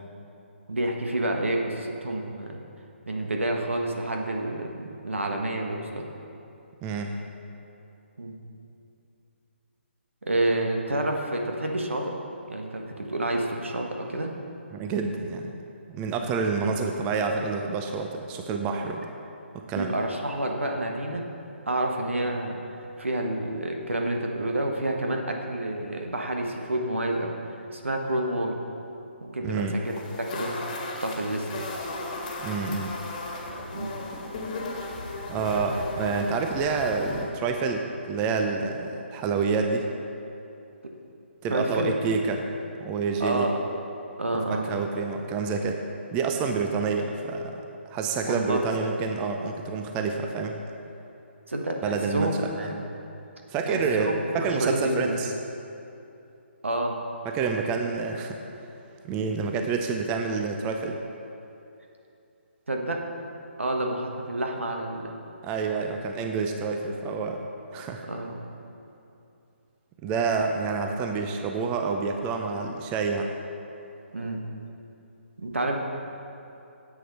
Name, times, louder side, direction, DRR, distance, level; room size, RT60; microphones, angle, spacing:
voice 1, 0.7-2.6 3.1-6.0 8.2-8.3 10.2-12.1 12.5-14.3 19.8-21.2 21.7-22.6 23.0-27.3 27.7-28.6 29.2-30.5 31.0-31.6 33.7-34.0 40.8-40.9 41.5-41.9 43.2-43.6 44.2-44.7 48.2-48.6 51.5-52.8 53.7-55.2 56.6-57.0 62.7-63.0 63.6-65.1 68.1-68.4 74.1-74.4 75.4-75.8, right 1 dB, 85° right, 2 dB, 1.3 m, -29 dB
voice 2, 6.8-7.1 14.7-15.5 15.9-19.1 19.5-19.9 29.4-29.8 32.4-32.9 35.3-39.9 41.4-42.5 42.8-43.5 44.3-45.8 46.1-47.6 47.9-50.6 51.8-52.7 53.5-55.3 57.3-58.4 59.0-61.0 65.4-67.4 67.7-68.0 70.0-73.3, right 4 dB, 20° right, 4 dB, 0.5 m, -28 dB
sound 1, 29.9-37.3, left 2 dB, 35° left, 1.6 m, -35 dB
9.9 x 7.8 x 4.2 m, 2.8 s
figure-of-eight pair, 145°, 7 cm